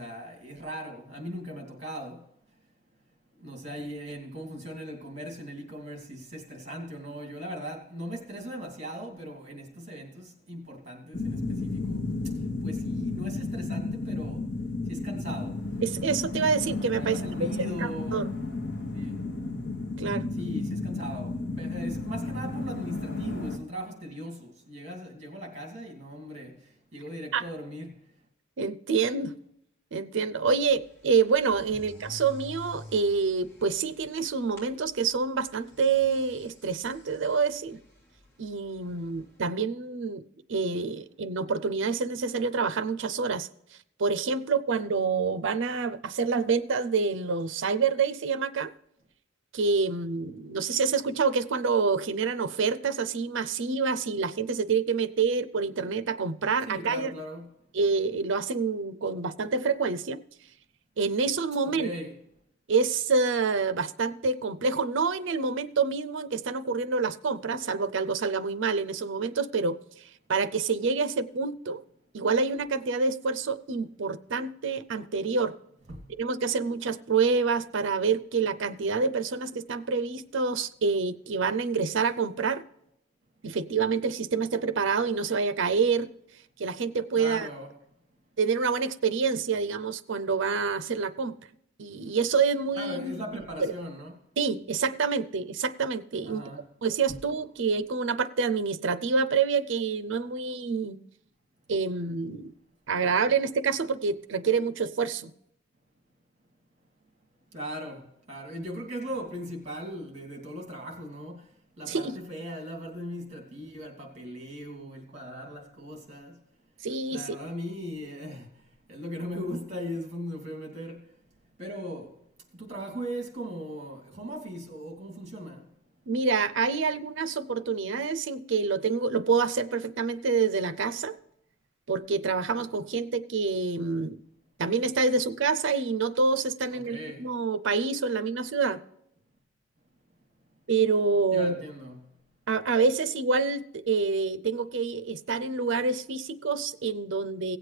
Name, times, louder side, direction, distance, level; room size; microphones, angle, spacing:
voice 1, 0.0-2.2 3.4-12.0 12.6-14.4 14.9-15.5 17.0-18.2 18.9-19.2 20.4-26.5 26.9-27.9 56.7-57.5 61.6-62.2 75.9-76.0 87.1-87.8 92.8-94.2 96.2-96.6 97.1-97.2 107.5-111.4 111.8-116.3 117.1-118.5 118.9-121.0 121.6-122.1 122.5-125.6 136.7-137.2 141.3-142.0, equal, 35° right, 2.6 m, -39 dB
sound 1, 11.1-23.6, left 3 dB, 60° left, 1.6 m, -33 dB
voice 2, 15.8-17.2 17.6-18.3 20.0-20.3 27.3-27.4 28.6-29.3 29.9-37.8 38.4-40.2 40.5-43.5 44.0-48.7 49.5-57.1 57.7-60.2 61.0-61.9 62.7-69.8 70.3-71.8 72.1-75.6 76.2-82.6 83.4-86.1 86.6-87.5 88.4-91.4 91.8-93.1 93.6-93.7 94.4-96.4 96.8-101.0 101.7-102.5 102.9-105.3 111.9-112.1 116.8-117.4 126.1-131.2 131.9-134.2 134.6-138.8 140.7-141.5 142.5-147.6, right 4 dB, 70° right, 0.5 m, -27 dB
sound 2, 30.6-39.4, left 2 dB, 15° left, 3.0 m, -50 dB
17.0 x 7.9 x 3.2 m
head